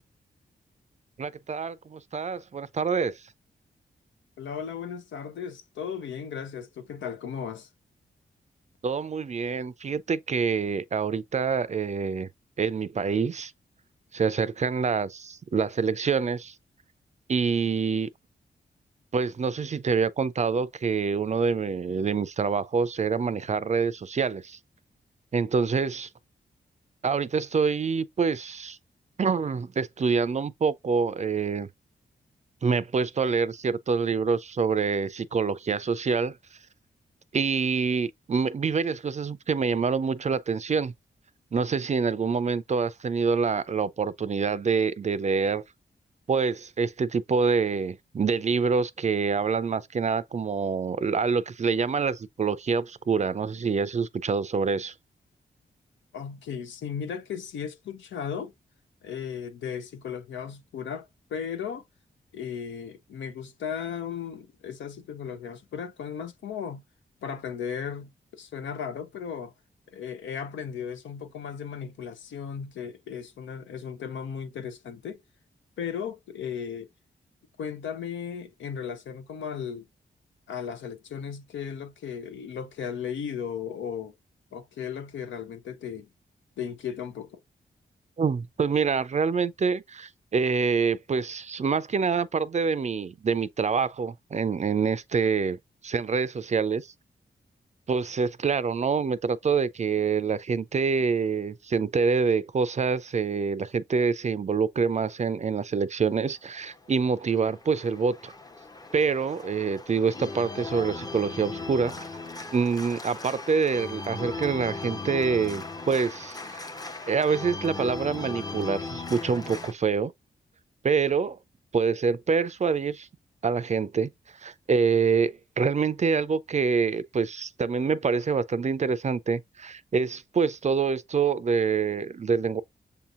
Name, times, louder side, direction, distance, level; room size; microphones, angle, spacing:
voice 1, 1.2-3.1 8.8-12.3 12.6-13.5 14.1-16.5 17.3-18.1 19.1-24.6 25.3-26.1 27.0-28.8 29.2-31.7 32.6-36.4 37.3-40.9 41.5-45.6 46.3-54.9 88.2-95.6 95.8-96.9 97.9-108.3 108.9-111.9 112.5-116.7 117.1-120.1 120.8-121.4 121.7-123.1 123.4-124.1 124.4-132.6, right 5 dB, 40° right, 0.4 m, -26 dB
voice 2, 4.4-7.7 56.1-58.5 59.0-61.8 62.3-66.8 67.2-69.5 69.9-75.2 75.8-76.9 77.6-79.9 80.5-84.1 84.5-86.1 86.6-87.4, left 7 dB, 85° left, 0.6 m, -36 dB
Organ, 106.6-119.7, left 3 dB, 20° left, 0.7 m, -38 dB
6.7 x 2.8 x 2.4 m
cardioid pair, 45°, 19 cm